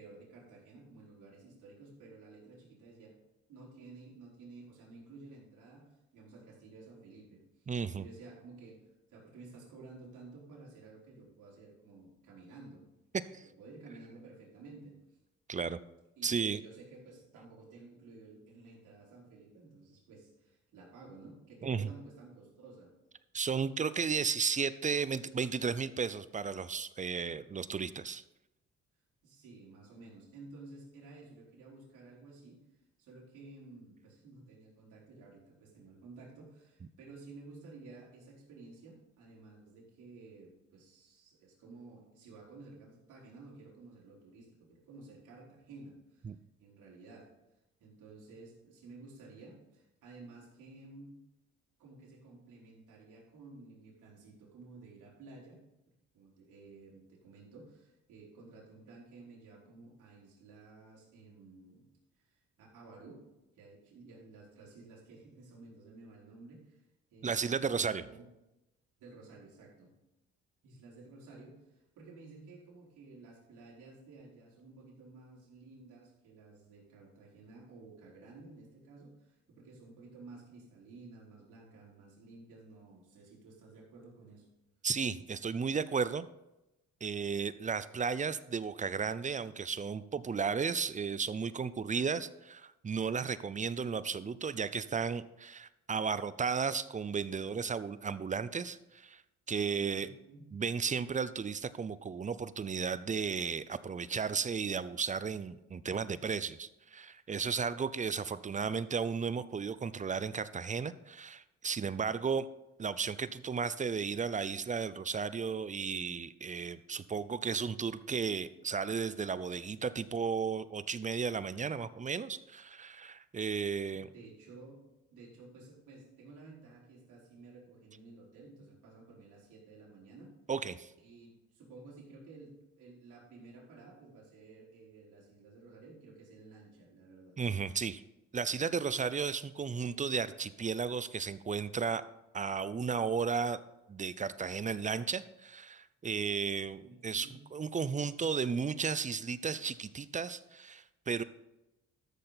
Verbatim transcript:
de Cartagena, como en lugares históricos, pero la letra chiquita decía, no tiene, no tiene, o sea, no incluye la entrada, digamos, al castillo de San Felipe. Y yo Ujú. decía, como que, o sea, ¿por qué me estás cobrando tanto para hacer algo que yo puedo hacer como caminando? Yo puedo ir caminando perfectamente. Claro. Y yo Sí. sé que pues tampoco tengo incluido el- en la entrada a San Felipe, entonces pues la pago, ¿no? Que creo que Ujú. tampoco es tan costosa. Son creo que diecisiete, veinte veintitrés mil pesos para los, eh, los turistas. Sí, más o menos. Entonces era eso, yo quería buscar algo así, solo que mm, pues no tenía el contacto, ya ahorita pues tengo el contacto, pero sí me gustaría esa experiencia, además de que pues es como, si voy a conocer Cartagena, no quiero conocer lo turístico, quiero conocer Cartagena en realidad. Entonces sí me gustaría, además que mm, como que se complementaría con mi plancito como de ir a playa, porque como te, eh, te comento, eh, contraté un plan que me lleva como a islas, em, a, a Barú y a, y a las otras islas que en ese momento se me va el nombre, Las Islas de eh, me Rosario. lleva como del Rosario, exacto. Islas del Rosario, porque me dicen que como que las playas de allá son un poquito más lindas que las de Cartagena o Boca Grande en este caso, y porque son un poquito más cristalinas, más blancas, más limpias, no sé si tú estás de acuerdo con eso. Sí, estoy muy de acuerdo. Eh, las playas de Boca Grande, aunque son populares, eh, son muy concurridas, no las recomiendo en lo absoluto, ya que están abarrotadas con vendedores abu- ambulantes que Ujú. ven siempre al turista como con una oportunidad de aprovecharse y de abusar en, en temas de precios. Eso es algo que desafortunadamente aún no hemos podido controlar en Cartagena. Sin embargo, la opción que tú tomaste de ir a la isla del Rosario y eh, supongo que es un tour que sale desde la bodeguita tipo ocho y media de la mañana, más o menos. Eh, De hecho, de hecho, pues, pues tengo la ventaja que esta sí me recogen en el hotel, entonces pasan por mí a las siete de la mañana. ok, Y supongo, sí, creo que el- el- la primera parada pues va a ser eh, las Islas de Rosario y creo que es en lancha, la verdad. ujú, sí. Las Islas de Rosario es un conjunto de archipiélagos que se encuentra a una hora de Cartagena en lancha. Eh, es Ujú. un conjunto de muchas islitas chiquititas, pero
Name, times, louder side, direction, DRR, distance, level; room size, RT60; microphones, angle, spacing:
voice 1, 0.0-3.1 3.5-12.9 13.2-15.0 16.2-22.9 29.2-32.6 33.0-46.3 46.6-47.3 47.8-51.2 51.8-55.6 56.1-61.9 62.2-63.3 63.6-66.8 67.1-68.2 69.0-69.9 70.6-84.5 100.0-100.5 123.9-124.8 125.1-130.3 131.0-137.4 146.8-147.4, right 3 dB, 85° right, -4 dB, 4.1 m, -53 dB
voice 2, 7.7-8.1 13.3-13.4 15.5-15.8 16.2-16.6 21.6-21.9 23.3-28.2 46.2-46.4 67.2-68.0 84.8-86.3 87.0-99.2 99.5-100.1 100.5-112.5 112.8-124.1 130.5-130.9 137.4-138.0 138.3-142.0 142.3-143.6 143.9-151.2, right 6 dB, 25° right, 15 dB, 0.5 m, -34 dB
13.0 x 6.6 x 4.1 m, 0.93 s
cardioid pair, 90°, 30 cm